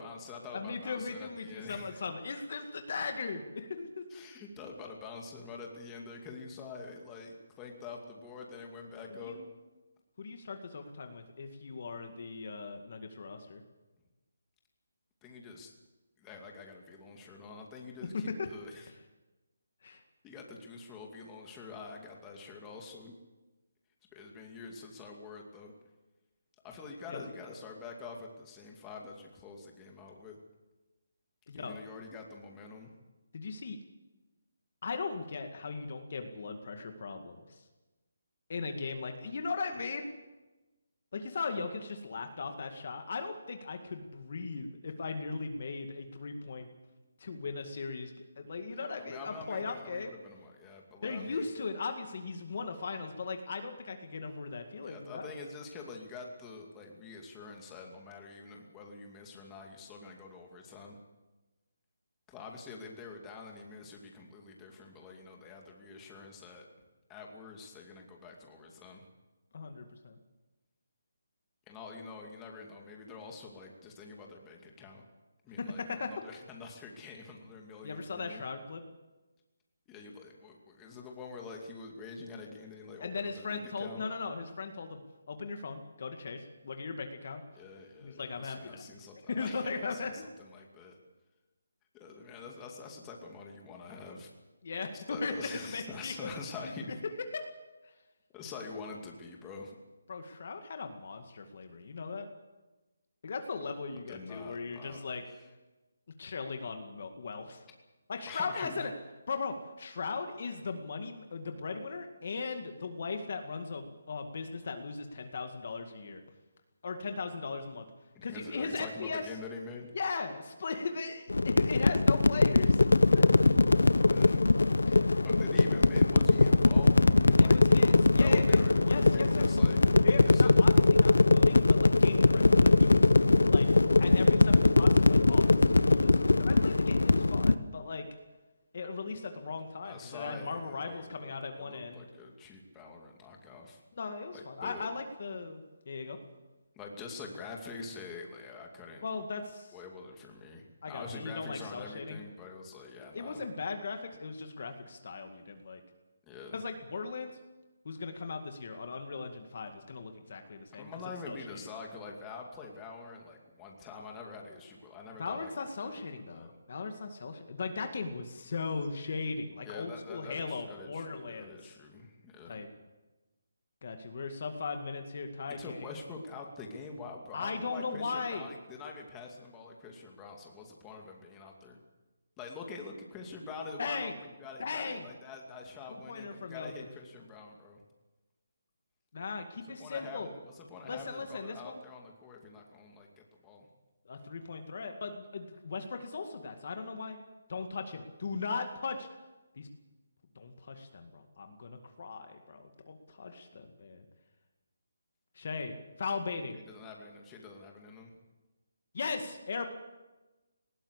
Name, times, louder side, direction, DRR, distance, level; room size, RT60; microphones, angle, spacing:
voice 1, 0.0-2.1 4.1-9.4 15.2-15.7 16.2-18.9 20.2-23.1 24.1-25.7 26.6-30.4 31.5-32.9 48.7-51.5 54.8-61.0 62.3-66.6 67.1-69.0 71.7-75.0 75.4-78.4 79.9-84.0 87.5-91.0 91.9-94.3 94.9-97.0 98.3-99.8 104.1-105.0 105.3-105.5 108.3-108.9 118.1-119.9 124.1-124.5 125.2-127.6 128.0-129.8 130.1-131.3 139.8-143.8 144.3-144.9 146.8-149.0 149.7-153.4 156.3-156.6 160.7-165.5 166.3-166.5 169.6-172.6 175.5-181.8 182.4-187.8 189.8-193.7 206.5-208.1, left 4 dB, 15° left, 1 dB, 2.5 m, -46 dB
voice 2, 0.5-4.0 9.2-9.5 10.2-13.6 18.0-18.5 19.8-20.0 27.1-27.3 31.5-31.8 33.3-33.8 34.8-37.6 38.5-40.1 41.1-46.7 47.2-50.2 51.0-55.3 69.5-70.2 75.6-76.1 77.8-78.8 83.0-85.0 85.3-87.4 88.0-88.8 89.3-90.3 94.6-96.3 96.6-96.7 97.3-97.5 100.1-102.3 103.2-105.2 106.2-107.6 108.1-108.9 109.3-116.2 116.8-117.9 118.2-119.2 119.9-122.9 123.1-123.8 124.8-125.2 127.4-129.5 130.0-133.1 133.5-133.7 134.0-138.1 138.7-142.1 143.9-146.2 149.0-149.7 150.8-152.2 153.1-155.8 156.5-157.3 157.8-160.9 161.3-161.6 165.2-171.7 172.5-172.7 173.8-175.9 177.3-178.5 183.8-184.1 184.6-185.1 185.9-186.7 189.1-190.3 190.9-191.8 194.1-197.2 197.5-199.1 199.6-199.7 200.4-204.0 205.4-206.6 208.9-209.6, left 4 dB, 50° left, 6 dB, 2.1 m, -38 dB
sound 1, 121.3-137.5, left 3 dB, 90° left, 0.9 m, -22 dB
19.5 x 17.5 x 8.3 m, 1.1 s
hypercardioid pair, 165°, 0 cm